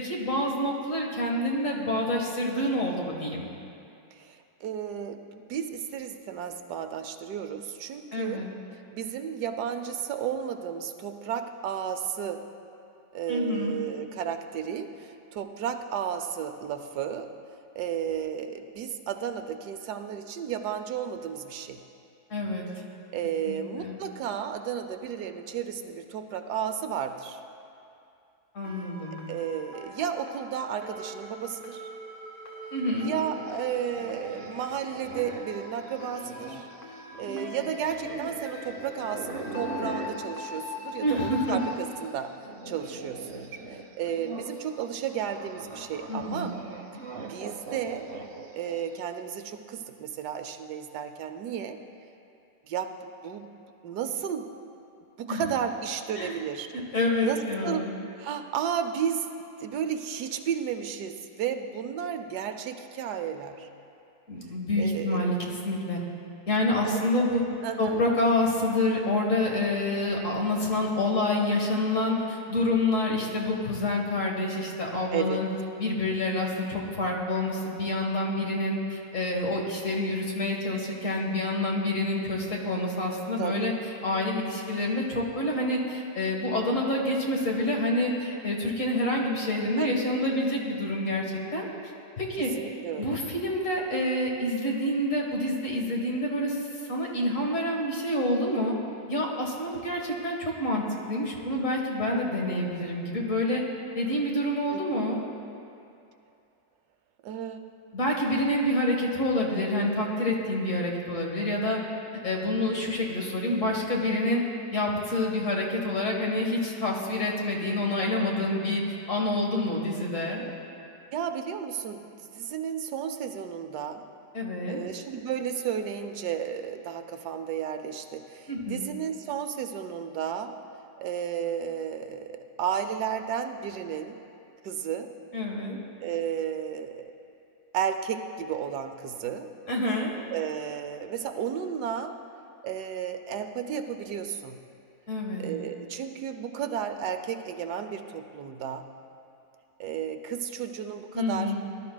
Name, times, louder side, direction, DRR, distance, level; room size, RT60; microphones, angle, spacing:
voice 1, 0.0-3.5 8.1-8.5 13.3-13.8 22.3-22.6 23.5-24.0 28.5-29.2 32.7-33.1 41.0-41.6 46.1-46.5 55.3-55.5 56.2-56.4 56.7-57.9 64.3-66.0 66.5-67.4 67.8-75.5 75.8-83.7 84.0-91.2 91.5-91.7 92.2-92.5 93.0-96.6 96.9-98.7 99.1-103.6 104.0-105.2 107.9-111.8 112.2-114.4 114.7-118.8 119.1-120.4 124.3-124.8 128.5-128.8 135.3-135.8 139.7-140.2 145.1-145.5 151.1-151.6, left 1 dB, 55° left, -1 dB, 1.8 m, -27 dB
voice 2, 4.2-8.4 8.9-12.4 13.1-17.3 17.7-21.8 23.1-27.4 29.3-31.9 33.0-36.7 37.2-42.3 42.7-46.6 47.2-48.0 48.5-51.8 52.7-52.9 53.2-53.5 53.8-54.5 55.2-56.7 57.2-57.9 58.2-59.3 59.6-63.7 64.8-65.4 66.8-67.2 67.6-68.0 75.1-75.4 83.4-83.7 89.7-89.9 92.4-93.2 104.7-105.1 107.2-107.6 121.1-124.0 124.7-130.6 131.0-134.2 134.6-135.1 136.0-137.1 137.7-139.5 140.3-142.1 142.6-144.6 145.4-148.8 149.8-151.5, right 8 dB, 85° right, 7 dB, 1.2 m, -33 dB
sound 1, 28.6-41.7, left 2 dB, 25° left, 1.9 m, -42 dB
sound 2, 33.2-41.9 42.2-49.0, right 3 dB, 45° right, 0.9 m, -41 dB
19.5 x 12.0 x 2.2 m, 2.6 s
omnidirectional pair, 1.7 m